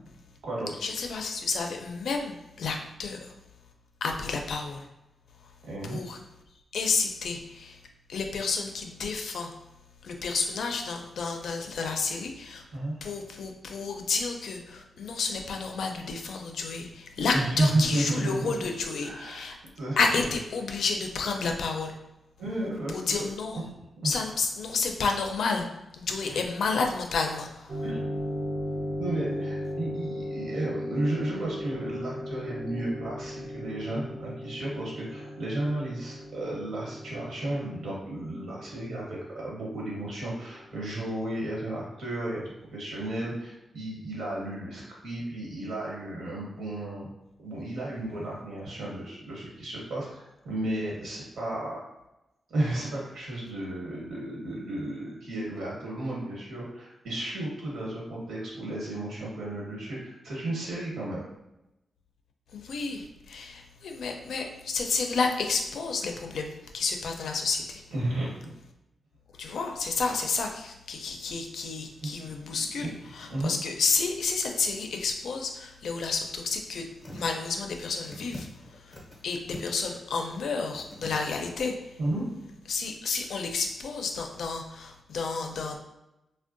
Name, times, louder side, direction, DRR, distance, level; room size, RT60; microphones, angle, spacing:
voice 1, 0.8-3.3 4.0-4.9 5.9-6.2 6.7-7.8 8.1-9.5 10.0-12.6 13.0-19.6 20.0-22.0 22.9-23.6 24.0-25.7 25.9-27.8 62.5-67.8 69.4-79.0 79.2-82.0 82.7-85.8, left 4 dB, 80° left, 3 dB, 0.4 m, -31 dB
voice 2, 5.7-6.0 12.7-13.1 17.3-18.7 19.0-19.5 19.8-20.3 22.4-23.2 23.5-23.6 24.0-24.1 26.3-26.4 27.8-28.0 29.0-42.4 42.7-47.1 47.4-51.9 52.5-61.2 67.9-68.5 72.0-72.9 73.3-73.5 82.0-82.2, right 1 dB, 80° right, -4 dB, 1.1 m, -33 dB
sound 1, 27.7-40.8, equal, 40° right, 0.4 m, -37 dB
sound 2, 77.0-77.4 77.8-79.2 79.5-80.0 80.3-80.4 80.8-81.3 81.9-82.0, left 1 dB, 15° left, 0.6 m, -43 dB
3.4 x 2.1 x 2.5 m, 0.91 s
wide cardioid pair, 160°, 0 cm